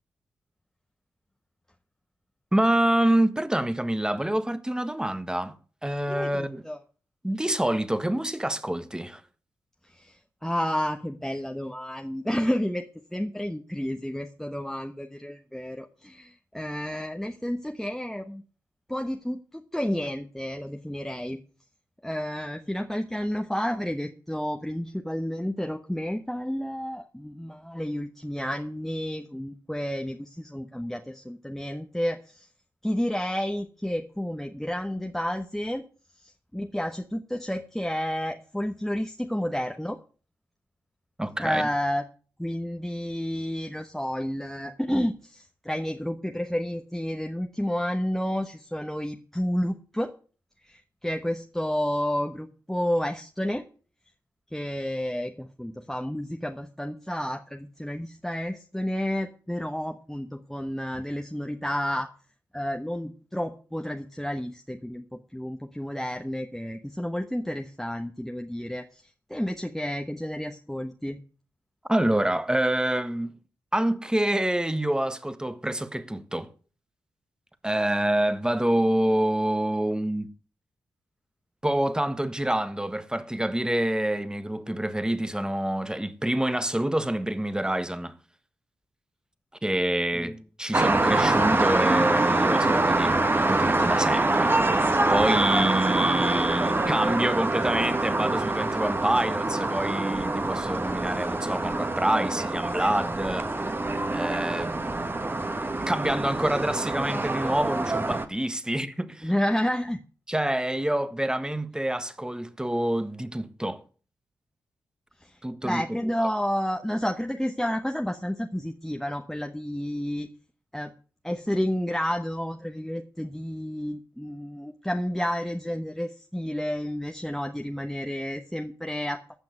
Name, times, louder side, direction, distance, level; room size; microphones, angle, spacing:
voice 1, 2.5-5.5 5.8-6.6 7.2-9.2 41.2-41.6 71.9-73.4 73.7-76.5 77.6-80.3 81.6-88.1 89.6-93.2 93.5-103.5 104.1-104.8 105.8-109.3 110.3-113.8 115.4-116.1, right 1 dB, 10° right, 1.5 m, -27 dB
voice 2, 6.1-6.8 9.9-10.2 10.4-12.8 13.1-18.4 18.9-21.4 22.0-32.5 32.8-35.8 36.2-40.0 41.4-42.0 42.4-50.1 50.6-53.6 54.5-62.1 62.5-69.0 69.3-71.2 90.1-90.3 109.2-110.0 115.2-115.4 115.6-120.3 120.7-120.9 121.2-129.2, equal, 5° left, 1.2 m, -30 dB
sound 1, 90.7-108.3, right 2 dB, 30° right, 1.6 m, -25 dB
15.0 x 5.9 x 8.2 m
cardioid pair, 50°, 7 cm